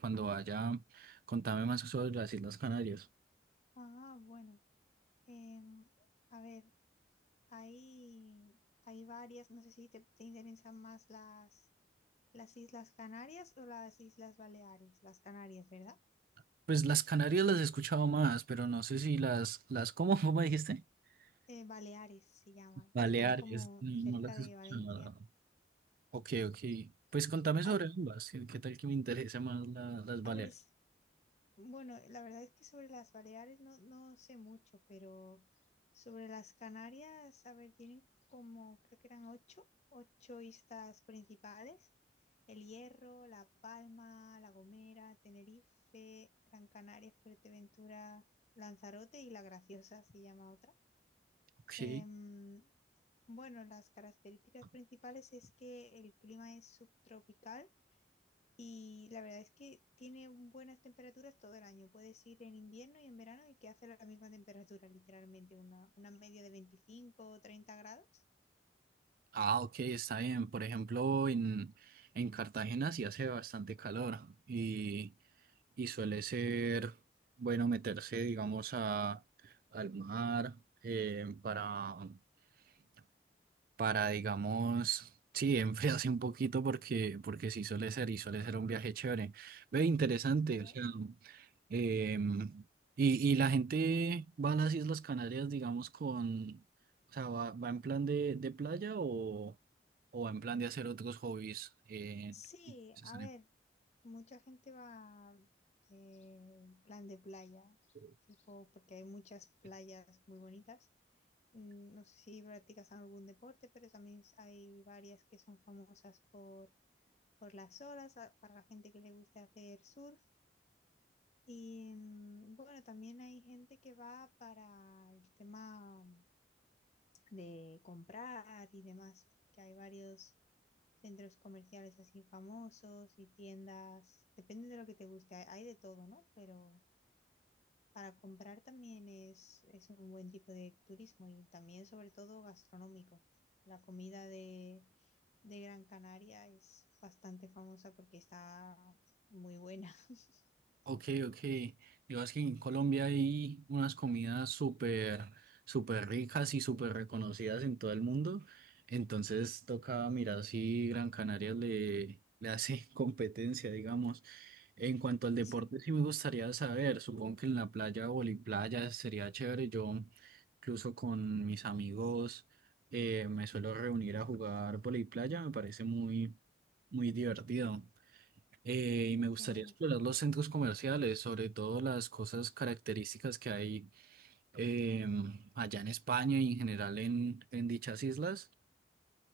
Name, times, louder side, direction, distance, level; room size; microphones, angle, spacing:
voice 1, 0.0-3.1 16.7-20.8 22.9-25.1 26.1-30.5 51.7-52.0 69.3-75.1 75.8-76.9 77.4-82.2 83.8-85.1 85.3-92.6 93.0-96.6 97.1-99.6 100.1-102.3 103.1-103.3 108.0-108.1 150.9-151.7 152.1-155.3 155.7-172.4 172.9-176.3 176.9-177.9 178.6-184.3 184.5-188.5, right 5 dB, 55° right, 0.3 m, -36 dB
voice 2, 3.8-4.6 5.3-6.7 7.5-8.6 8.8-11.7 12.3-16.0 21.5-22.9 23.2-25.1 27.6-27.8 30.2-30.6 31.6-35.5 35.9-39.7 39.9-41.9 42.5-45.6 45.9-48.3 48.6-50.7 51.8-52.7 53.3-57.7 58.6-68.2 90.5-90.8 102.3-103.5 104.0-105.5 105.9-107.8 108.3-110.9 111.5-116.7 117.4-120.2 121.5-126.2 127.3-129.2 129.6-130.3 131.0-136.8 137.9-143.2 143.7-144.9 145.4-149.0 149.3-150.4 165.4-165.7 179.4-179.7, left 3 dB, 40° left, 0.5 m, -53 dB
4.5 x 2.8 x 2.9 m
head